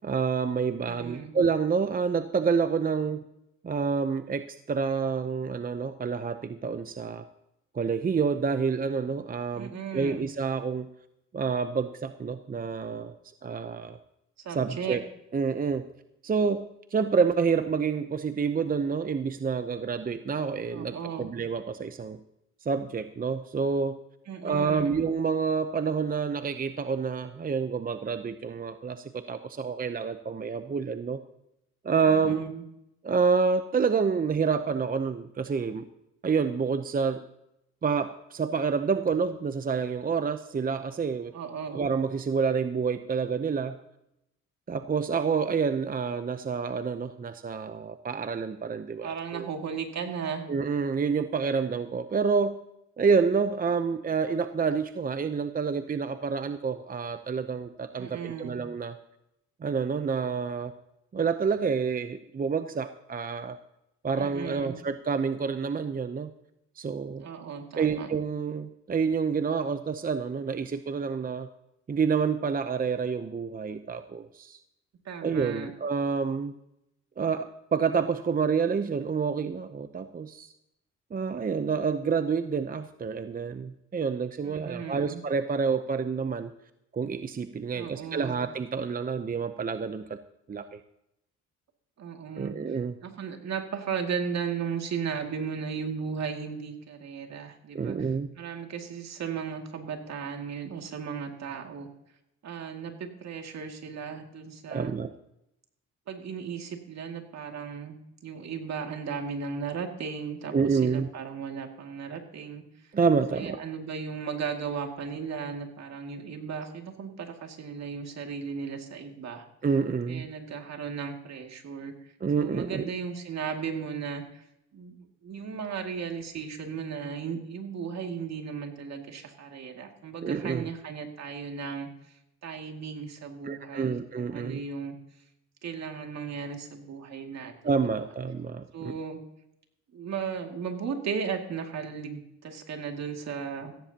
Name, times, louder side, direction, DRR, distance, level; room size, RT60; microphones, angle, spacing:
voice 1, 0.0-3.2 3.6-7.2 7.7-10.9 11.3-13.1 13.4-14.0 14.5-15.0 15.3-15.8 16.2-22.2 22.6-24.0 24.4-31.2 31.8-32.5 33.0-35.8 36.2-37.2 37.8-41.3 41.7-43.8 44.7-49.5 50.5-52.6 53.0-59.0 59.6-60.7 61.1-63.6 64.0-66.3 66.8-67.3 67.8-71.5 71.9-74.6 75.2-76.5 77.2-80.5 81.1-86.5 86.9-90.2 90.5-90.8 92.4-92.9 97.7-98.3 104.7-105.1 110.5-111.1 112.9-113.6 119.6-120.3 122.2-122.9 130.2-130.7 133.4-134.6 137.6-138.9, right 5 dB, 30° right, 10 dB, 0.7 m, -28 dB
voice 2, 0.8-1.3 9.5-10.2 14.4-15.0 20.7-21.3 24.3-25.0 32.1-32.6 41.3-41.9 49.0-50.5 58.0-58.6 64.1-64.8 67.2-68.1 75.0-75.7 84.4-85.2 87.7-88.4 92.0-101.9 102.4-104.9 106.1-112.9 113.3-119.5 120.1-124.4 124.7-132.1 132.4-135.0 135.6-137.7 138.7-139.2 139.9-143.7, right 6 dB, 60° right, 4 dB, 2.3 m, -36 dB
16.0 x 15.0 x 2.9 m, 0.83 s
cardioid pair, 90°, 30 cm